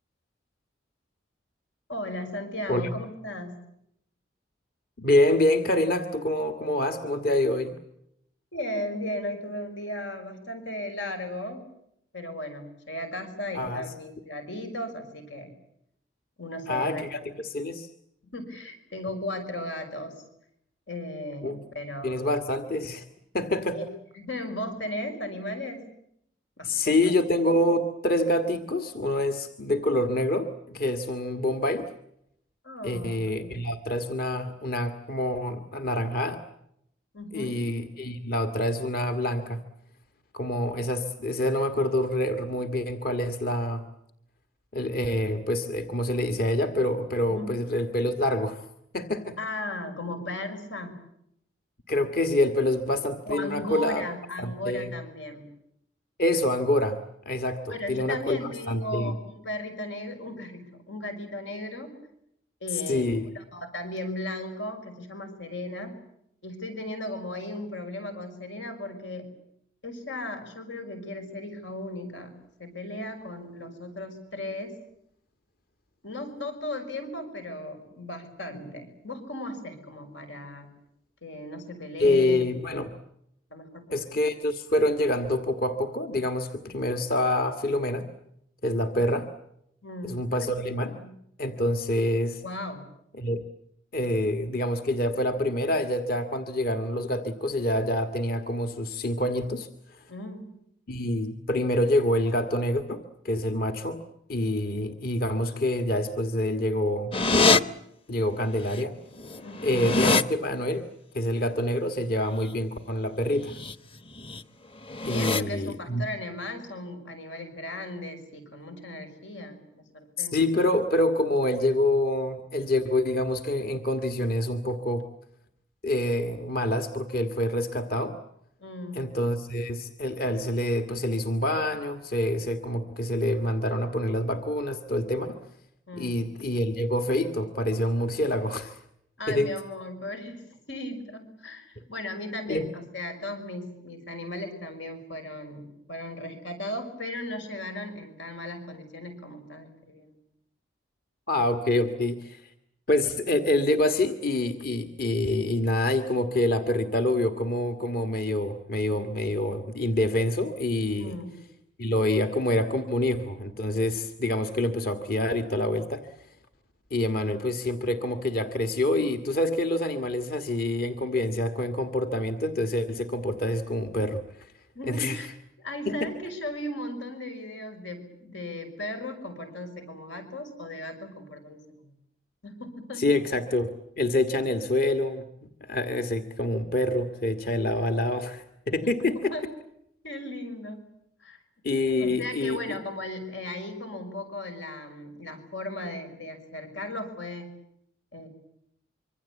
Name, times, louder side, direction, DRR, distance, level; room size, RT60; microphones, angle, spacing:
voice 1, 1.9-3.6 8.5-11.7 12.1-15.5 16.4-17.2 18.2-20.2 20.9-22.4 23.7-23.9 24.1-25.8 26.6-27.1 32.6-33.5 37.1-37.6 47.2-47.5 49.4-51.0 53.3-55.5 57.7-61.9 62.6-63.1 63.3-66.0 66.4-69.4 69.8-72.3 72.6-74.8 76.0-80.7 81.2-82.4 83.5-83.8 84.1-84.2 89.8-90.5 90.8-91.1 92.4-92.9 100.1-100.5 109.4-109.8 115.0-120.4 128.6-129.0 135.9-136.2 139.2-150.2 161.0-161.4 174.7-175.3 175.6-181.9 182.4-183.1 188.8-189.4 190.0-190.8 191.2-191.4 192.0-197.5 198.1-198.3, left 1 dB, 90° left, 7 dB, 5.6 m, -36 dB
voice 2, 5.0-7.7 13.5-13.8 16.7-17.9 21.4-21.6 22.0-23.0 23.3-23.8 26.6-31.9 32.8-36.4 37.3-39.6 40.3-43.9 44.7-48.7 48.9-49.4 51.9-54.0 54.4-54.9 56.2-59.2 62.9-63.3 82.0-83.0 83.9-88.1 88.6-89.3 90.0-91.0 91.4-92.4 93.2-93.5 93.9-100.0 100.9-104.0 104.3-107.1 108.1-109.0 109.6-110.9 111.1-113.6 115.0-116.0 120.2-125.0 125.8-128.2 128.9-135.4 136.0-138.8 139.3-139.5 142.5-142.7 151.3-152.4 152.9-161.1 161.8-166.1 166.9-174.5 174.9-175.2 175.9-176.0 183.0-185.2 185.6-189.3 191.6-192.6, left 1 dB, 55° left, 7 dB, 1.7 m, -26 dB
sound 1, 107.1-107.6 108.8-108.9 109.2-110.2 113.4-113.7 114.1-114.4 114.9-115.4, left 3 dB, 30° left, 1.0 m, -23 dB
26.0 x 25.0 x 8.3 m, 0.75 s
head